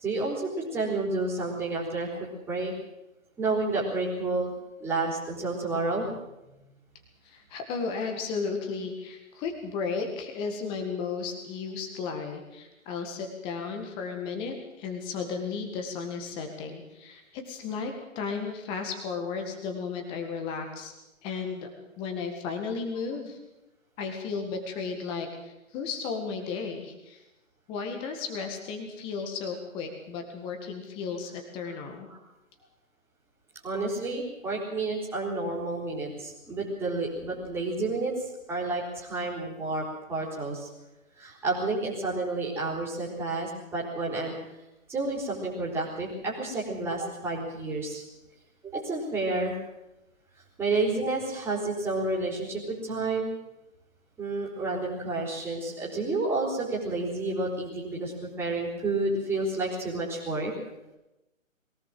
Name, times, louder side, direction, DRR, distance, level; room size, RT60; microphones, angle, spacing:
voice 1, 0.0-2.7 3.4-4.5 4.8-6.1 32.1-32.2 33.6-38.1 38.5-40.7 41.2-44.3 44.9-48.0 48.6-49.6 50.6-53.3 54.2-60.5, right 3 dB, 5° right, -4 dB, 3.9 m, -30 dB
voice 2, 7.2-20.9 21.2-21.7 22.0-23.4 24.0-27.2 27.7-32.1, left 5 dB, 10° left, 4 dB, 1.8 m, -34 dB
23.0 x 17.5 x 7.7 m, 0.94 s
figure-of-eight pair, 155°, 41 cm